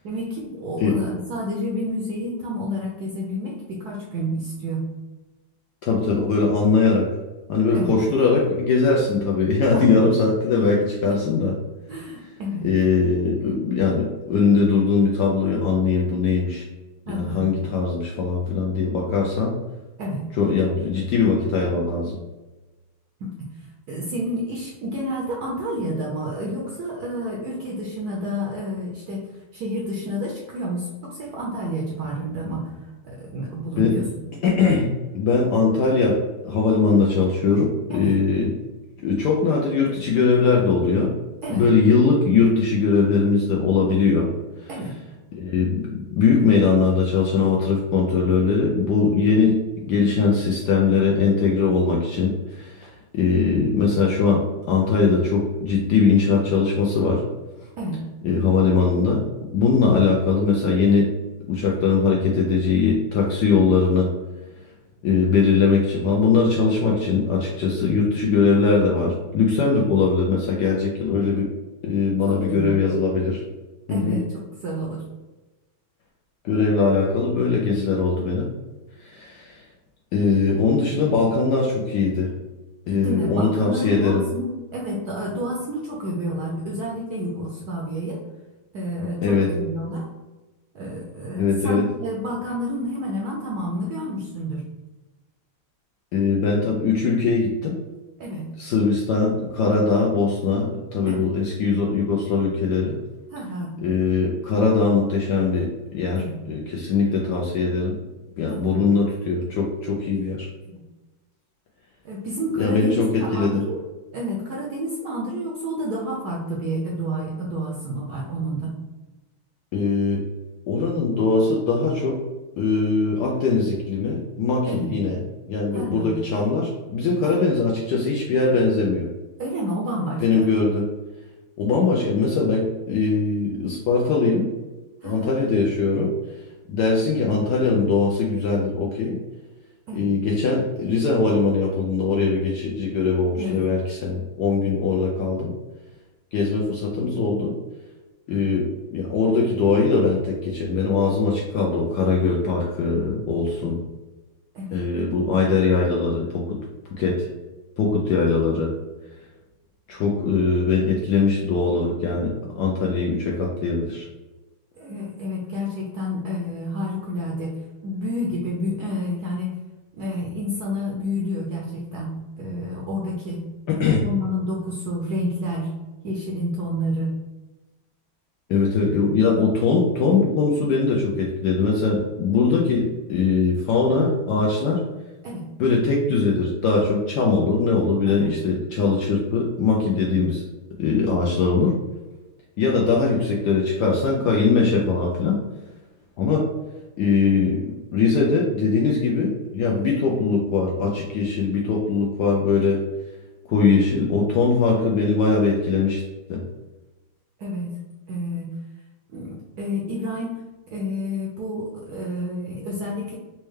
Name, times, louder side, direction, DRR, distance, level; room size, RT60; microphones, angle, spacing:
voice 1, 0.0-4.8 7.7-8.0 9.7-10.0 11.9-12.7 17.1-17.5 20.0-20.3 23.2-23.3 23.9-29.2 29.5-34.1 37.9-38.2 41.4-41.7 44.7-45.0 57.8-58.0 72.3-72.7 73.9-75.0 82.9-88.2 88.7-90.0 90.7-94.6 98.2-98.5 101.1-101.2 103.3-103.7 106.1-106.4 108.5-108.8 110.6-110.8 112.0-113.8 114.1-118.7 124.6-125.0 125.7-126.1 127.2-127.5 129.4-130.4 135.0-135.3 139.9-140.0 143.4-143.7 154.5-154.7 164.8-167.5 167.8-169.5 170.0-172.1 172.4-173.4 174.0-175.7 176.0-177.1 185.2-185.4 188.0-188.4 207.4-207.8 208.1-208.5 209.1-210.4 210.7-213.1, equal, 75° right, -2 dB, 0.9 m, -29 dB
voice 2, 5.8-7.1 7.5-11.6 12.6-16.6 17.1-19.6 20.4-22.2 33.8-34.0 34.4-38.5 39.0-41.1 41.5-44.3 44.6-44.7 45.3-49.6 49.9-57.2 58.2-59.2 59.5-61.1 61.5-64.1 65.0-71.5 71.8-73.4 73.9-74.2 76.4-78.5 79.0-79.6 80.1-82.3 82.9-84.2 89.2-89.5 91.4-91.9 96.1-97.8 98.6-103.0 103.8-105.7 105.9-108.0 108.4-110.5 112.6-113.6 119.7-120.3 120.7-122.2 122.6-125.2 125.5-129.1 130.2-130.9 131.6-134.5 135.0-136.1 136.7-139.2 140.0-145.5 146.3-147.5 148.3-153.8 154.7-156.6 157.0-157.3 157.8-158.7 159.9-164.1 173.7-174.0 178.5-184.8 185.6-190.4 190.8-191.7 192.6-195.4 196.2-196.5 197.0-202.8 203.5-206.0 206.3-206.4, left 4 dB, 75° left, -1 dB, 0.9 m, -21 dB
4.2 x 2.2 x 3.1 m, 1.1 s
omnidirectional pair, 2.2 m